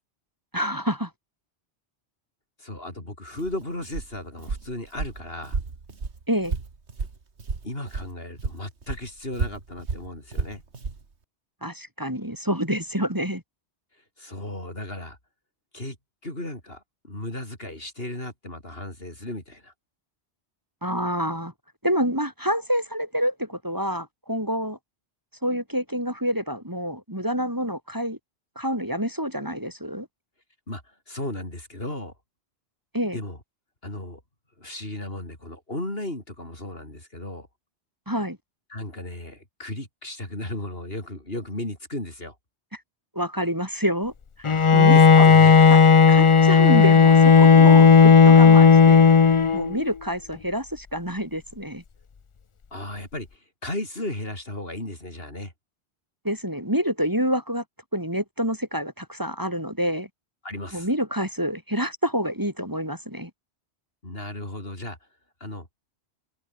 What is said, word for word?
そう、あと僕フードプロセッサーとかも普通にあるから、ええ。今考えると全く必要なかったなって思うんですよね。確かにそうですよね。そう、だから、結局なんか無駄遣いしてるなってまた反省するみたいな。ああ、でも、ま、反省されてるってことは、今後そういう経験が増えれば、もう無駄なものを買い買うのやめそうじゃないです？ま、そうなんですけど、ええ、でも、あの、不思議なもんで、このオンラインとかもそうなんですけど、はい、なんかね、クリックしたくなるものをよくよく目につくんですよ。わかりますよ。ミスったので、か買っちゃうんで、もうそこもぐっと我慢して、もう見る回数を減らすしかないですね。ああ、やっぱり回数減らした方がいいんですね、じゃあね。ですね。見ると誘惑が特にネットの世界はたくさんあるので、あります。もう見る回数減らした方がいいと思いますね。なるほど。じゃあ、あの、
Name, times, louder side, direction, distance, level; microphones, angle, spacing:
voice 1, 0.5-1.1 6.3-6.5 11.6-13.4 20.8-21.5 21.8-24.8 25.4-28.2 28.5-30.1 32.9-33.2 38.1-38.4 42.7-42.8 43.1-44.1 44.4-45.3 45.7-45.8 46.1-49.1 49.5-51.8 56.2-57.6 57.9-60.1 60.7-63.3, equal, 20° right, 5.0 m, -27 dB
voice 2, 2.6-5.6 7.6-10.6 14.2-15.2 15.7-16.0 16.2-19.7 30.7-32.1 33.1-33.4 33.8-34.2 34.6-37.5 38.7-42.3 44.8-45.5 52.7-55.5 60.4-60.9 64.0-65.0 65.4-65.7, left 1 dB, 60° left, 6.5 m, -35 dB
Walk footsteps, 3.3-8.1 8.4-11.0, right 4 dB, 85° right, 2.4 m, -32 dB
Bowed string instrument, 44.4-49.8, left 5 dB, 35° left, 0.6 m, -13 dB
omnidirectional pair, 1.1 m